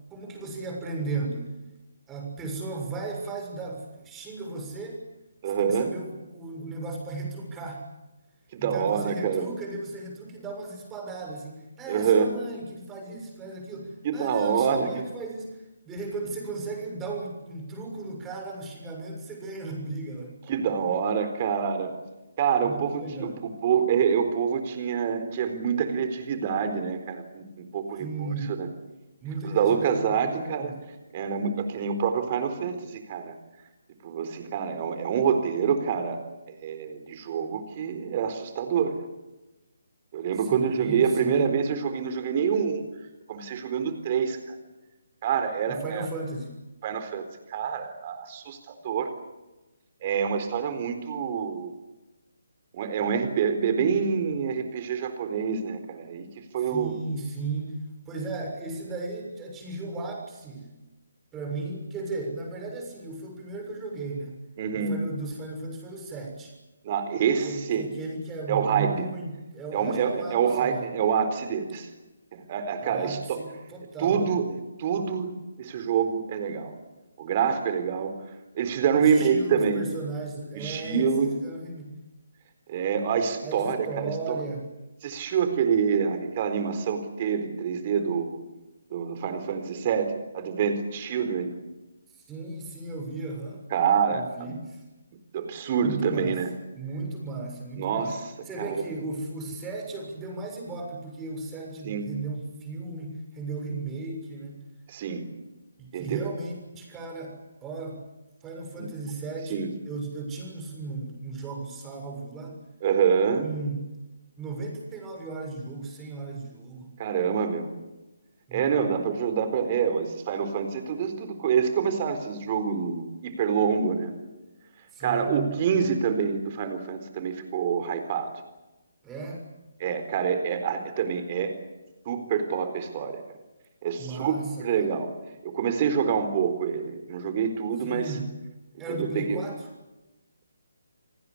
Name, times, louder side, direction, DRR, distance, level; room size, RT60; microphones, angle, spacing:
voice 1, 0.1-1.5 2.1-5.0 5.6-7.8 8.6-20.5 22.6-23.4 28.0-28.6 29.2-30.7 40.4-41.5 45.7-46.5 56.6-60.7 61.3-64.4 64.7-66.5 67.4-70.9 72.8-74.4 78.9-81.9 83.4-84.6 92.1-93.6 94.1-94.8 95.8-96.4 96.7-98.1 98.5-104.6 105.8-108.0 108.4-112.6 113.4-113.8 114.4-116.9 118.5-119.1 124.9-125.5 129.0-129.4 134.0-134.9 137.8-138.3 138.8-139.7, right 3 dB, 15° right, 1 dB, 6.8 m, -36 dB
voice 2, 5.4-5.9 8.5-9.5 11.9-12.3 14.0-15.0 20.5-22.0 22.4-27.5 27.7-28.7 29.4-30.7 31.1-33.3 34.0-36.2 36.6-39.0 40.1-42.8 43.3-44.6 45.2-46.1 46.8-47.2 47.5-49.1 50.0-51.7 52.7-56.3 56.5-56.9 64.6-64.9 66.8-67.9 68.5-68.9 69.7-71.9 72.3-73.4 74.0-75.3 75.6-76.7 77.2-78.1 78.5-79.8 80.5-81.3 82.7-84.4 85.0-88.4 88.9-91.5 93.7-94.6 95.3-96.5 97.8-98.3 98.6-98.9 101.8-102.1 104.9-105.2 105.9-106.2 108.8-108.9 109.5-109.7 112.8-113.5 117.0-117.7 118.5-124.1 125.0-128.3 129.8-131.6 132.1-133.2 133.8-134.3 134.6-135.1 135.4-138.1 138.9-139.4, right 7 dB, 35° right, 8 dB, 4.2 m, -26 dB
29.5 x 19.5 x 8.5 m, 1.0 s
figure-of-eight pair, 145°, 0 cm